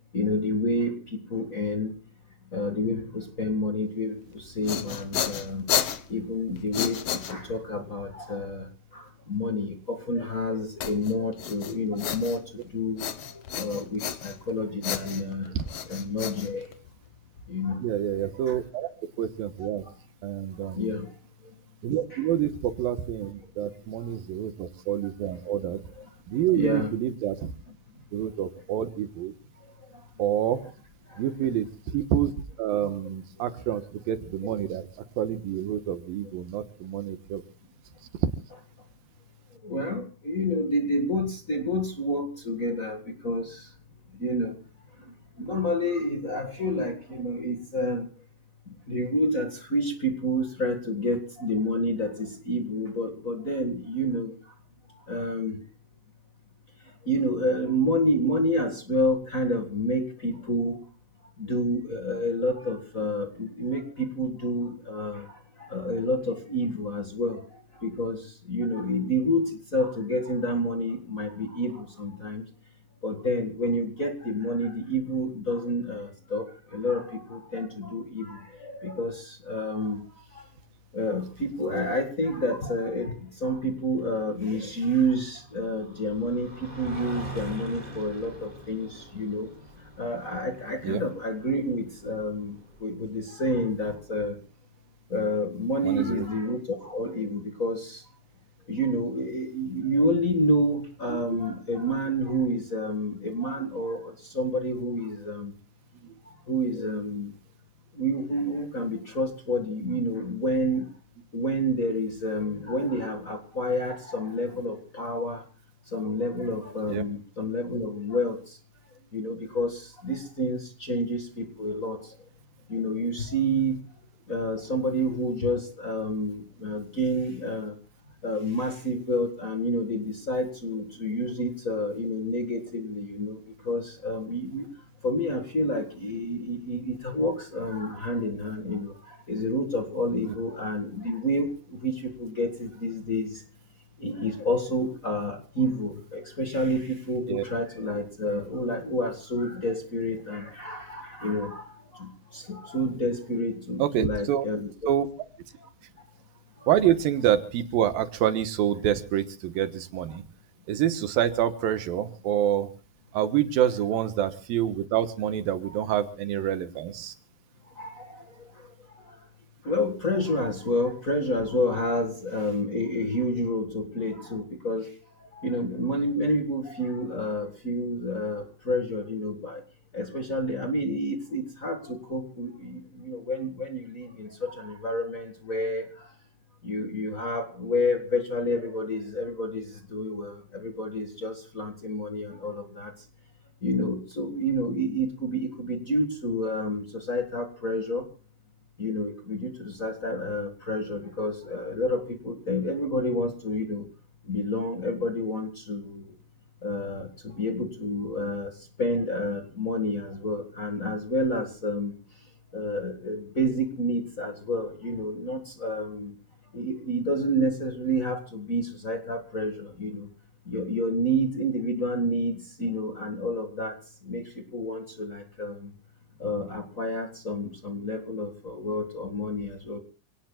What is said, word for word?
You know, the way people earn, uh, the way people spend money, the way people save, and um, even the way people talk about uh, money often has a more to you know more to do uh, with psychology than uh, than logic. You know, Yeah, yeah, yeah. So I have a question to ask, and um, yeah, you know, you know this popular saying that money is the root of all evil and all that. Do you really yeah. believe that the root of all evil, or do you feel it's people's um, actions to get the money that's actually the root of the evil, not the money itself? Well, you know, they, they both they both work together because you know normally it, I feel like you know it's uh, the route at which people try to get the money that is evil, but but then you know um, you know uh, money money as well kind of make people do uh, a lot of uh, make people do uh, uh, a lot of evil as well because you know the the route itself to getting that money might be evil sometimes, but then when you get the money the evil doesn't uh, stop. A lot of people tend to do evil because um, uh, people, I, I think that uh, it, some people uh, misuse uh, their money. People use their money for a lot of things. You know, uh, I, I kind Yeah, of agree with um, with, with the saying that uh, uh, money money is is the the root. root of all evil because you know eh, you only know um, a man who is um, a man or somebody who is um, who is um, who, who who can be trustworthy, you know, when when there is um, when they have acquired some level of power, some level of Yeah, um, some level of wealth, you know, because these things changes people a lot. You know, you see uh, somebody who just um, uh, gain uh, uh, massive wealth, and you know they decide to to use it, uh, you know, negatively. You know, because um, we, we, for me, I feel like it, it, it works um, hand in hand. You know, it's the root of all evil, and the way which people get it these days i- is also uh, evil, especially people who yeah, try to like uh, who like who are so desperate and you know so, so desperate to to okay. like So, um, so why do you think that people are actually so desperate to get this money? Is it societal pressure, or are we just the ones that feel without money that we don't have any relevance? well, pressure as well. Pressure as well has um, a, a huge role to play too, because you know many many people feel uh, feel uh, pressured. You know, by especially. I mean, it's it's hard to cope with. You know, when when you live in such an environment where you you have where virtually everybody's everybody's doing well, everybody is just flaunting money and all of that, you know. So you know it, it could be it could be due to um, societal pressure. You know, it could be due to societal uh, pressure because uh, a lot of people think everybody wants to you know belong, everybody wants to uh, to be able to uh, spend uh, money as well, and as well as um, uh, uh, basic needs as well. You know, not um, it, it doesn't necessarily have to be societal pressure. You know, your your needs, individual needs, you know, and all of that makes people want to like um, uh, acquire some some level of uh, wealth or money as well.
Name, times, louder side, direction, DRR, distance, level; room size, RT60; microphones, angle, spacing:
voice 1, 0.1-1.9 2.5-5.7 6.1-8.7 8.9-13.0 13.3-15.5 15.8-16.7 17.5-17.8 18.5-18.6 19.6-19.7 20.7-21.1 22.1-22.3 26.0-26.1 26.5-26.9 31.1-31.2 33.4-33.5 39.6-43.7 44.1-44.6 45.4-48.1 48.9-54.3 55.1-55.6 57.0-60.8 61.4-67.5 67.8-72.4 73.0-80.0 80.3-80.4 80.9-89.5 90.0-94.4 95.1-98.0 98.7-105.5 106.5-107.3 107.9-110.9 111.3-115.4 115.9-118.6 119.1-122.1 122.7-123.8 124.3-127.7 128.2-133.4 133.6-134.7 135.0-143.4 144.0-151.7 151.9-154.7 167.7-168.2 169.6-174.9 175.3-179.6 179.9-185.9 186.6-192.9 193.6-198.1 198.8-203.8 204.3-206.1 206.6-208.5 208.8-211.9 212.5-216.1 216.5-220.1 220.5-223.7 224.0-225.7 226.2-229.8, left 1 dB, 30° left, 3 dB, 1.6 m, -29 dB
sound 1, 4.4-7.8 10.8-12.6 13.0-14.5 14.8-17.1, left 9 dB, 80° left, 1.2 m, -32 dB
voice 2, 17.8-18.9 19.2-19.8 20.2-20.9 21.8-25.8 26.3-27.5 28.1-29.3 30.2-30.6 31.2-32.3 32.6-34.9 35.2-37.4 90.8-91.0 95.8-96.3 101.1-101.4 106.0-106.1 116.9-117.0 147.3-147.4 153.8-154.5 154.9-155.1 156.7-160.2 160.7-162.7 163.1-167.1, right 11 dB, 90° right, 10 dB, 3.0 m, -27 dB
sound 2, 82.2-92.8, right 2 dB, 10° right, 3.4 m, -44 dB
28.0 x 18.0 x 2.3 m, 0.35 s
omnidirectional pair, 4.0 m